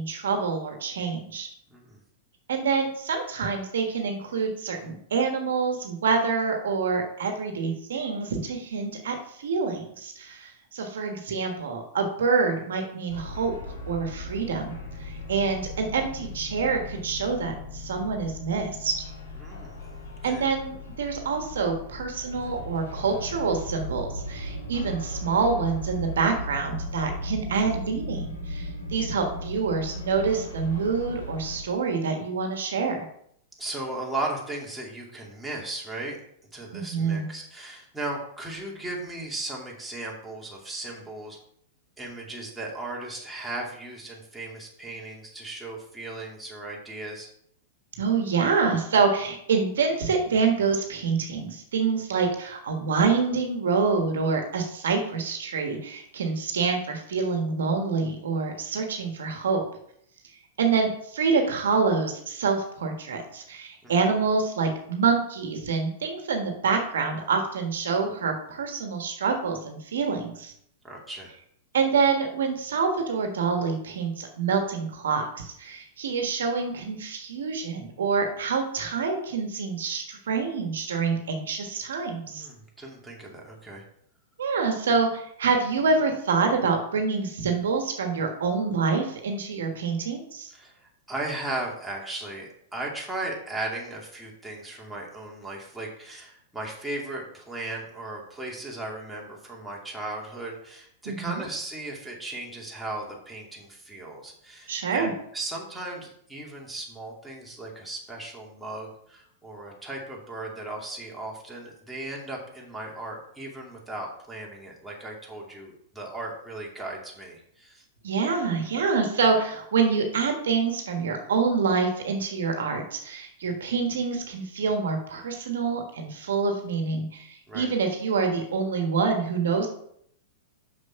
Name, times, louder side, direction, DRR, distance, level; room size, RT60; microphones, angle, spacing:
voice 1, 0.0-1.5 2.5-13.5 13.8-19.0 20.2-33.1 36.7-37.3 48.0-59.6 60.6-70.5 71.7-82.4 84.4-90.5 101.0-101.4 104.7-105.1 118.0-129.7, right 5 dB, 70° right, 4 dB, 1.4 m, -26 dB
sound 1, 13.1-31.6, left 1 dB, 70° left, 4.1 m, -37 dB
voice 2, 19.4-19.8 20.2-20.5 33.6-36.2 36.5-41.4 42.0-47.3 63.8-63.9 70.8-71.3 82.3-83.8 90.5-117.8 127.5-127.7, right 2 dB, 5° right, -3 dB, 2.5 m, -36 dB
6.4 x 6.2 x 5.7 m, 0.69 s
figure-of-eight pair, 100°, 0 cm